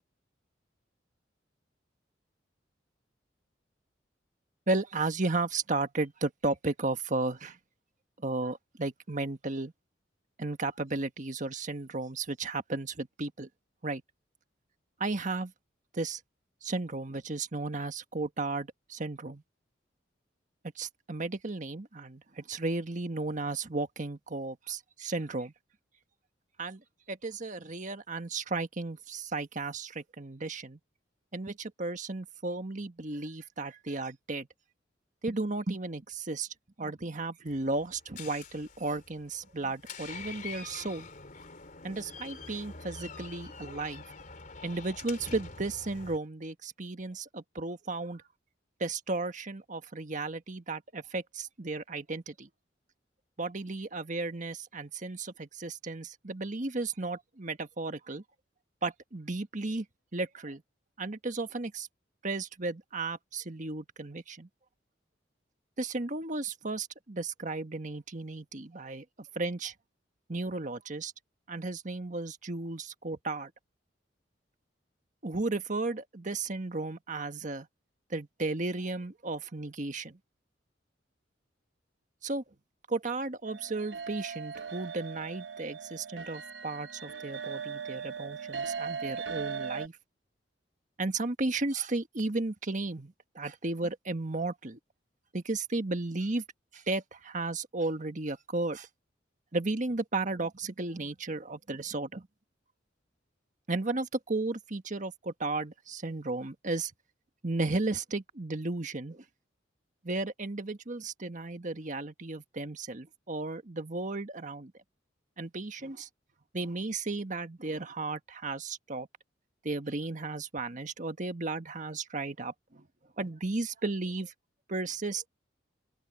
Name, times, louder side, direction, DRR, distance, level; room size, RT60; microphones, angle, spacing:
voice 1, 4.7-7.6 8.2-9.7 10.4-13.5 13.8-14.0 15.0-15.5 15.9-16.2 16.6-19.4 20.7-25.5 26.6-26.8 27.1-30.8 31.3-34.5 35.2-36.5 36.8-41.1 41.8-44.0 44.6-48.2 48.8-52.5 53.4-58.2 58.8-59.8 60.1-60.6 61.0-61.9 62.2-64.5 65.8-69.0 69.3-69.7 70.3-71.1 71.5-73.5 75.2-77.7 78.1-80.2 82.2-82.4 82.9-90.0 91.0-94.8 95.3-96.4 96.7-98.9 99.5-102.3 103.7-106.9 107.4-109.2 110.0-114.7 115.4-116.1 116.5-119.1 119.6-122.8 123.2-124.3 124.7-125.3, right 3 dB, 45° right, 1.5 m, -34 dB
Door, 37.5-46.2, left 4 dB, 45° left, 3.6 m, -46 dB
sound 1, 83.5-89.9, right 6 dB, 75° right, 1.0 m, -39 dB
open air
head